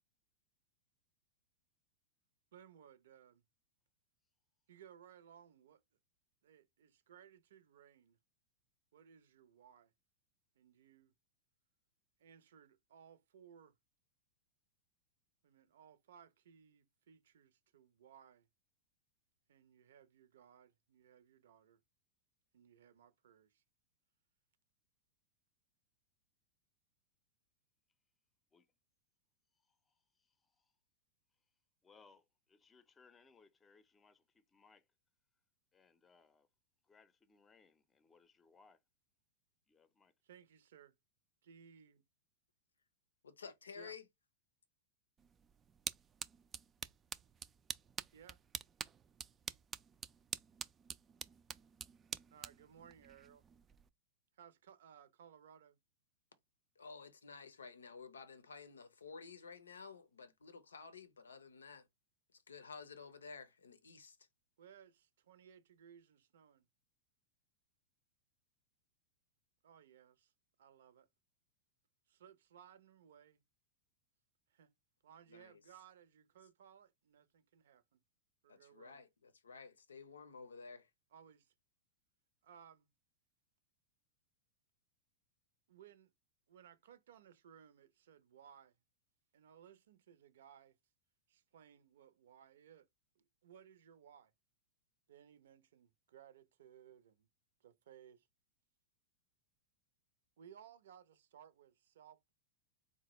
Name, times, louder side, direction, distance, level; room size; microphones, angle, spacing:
voice 1, 2.5-3.4 4.7-5.8 6.4-8.2 8.9-9.9 10.6-11.1 12.2-13.7 15.4-18.5 19.5-21.8 22.5-23.6 40.2-41.0 41.4-42.0 43.8-43.9 48.1-48.4 52.3-53.4 54.4-55.8 64.6-66.7 69.6-70.3 70.6-71.1 72.1-73.4 74.5-74.7 75.0-78.0 78.4-79.0 81.1-81.5 82.4-82.9 85.7-86.1 86.5-88.8 89.3-90.8 91.3-92.9 93.2-94.3 95.1-97.3 97.6-98.3 100.4-102.4, right 8 dB, 70° right, 0.6 m, -61 dB
voice 2, 31.8-34.9 35.7-36.5 36.8-38.8 39.7-40.1, left 4 dB, 20° left, 0.6 m, -67 dB
voice 3, 43.2-44.1 56.8-61.9 62.3-64.3 75.3-75.6 78.5-80.9, left 5 dB, 85° left, 0.6 m, -53 dB
sound 1, 45.2-53.9, right 7 dB, 25° right, 0.3 m, -48 dB
3.9 x 2.1 x 3.0 m
hypercardioid pair, 105°, 0 cm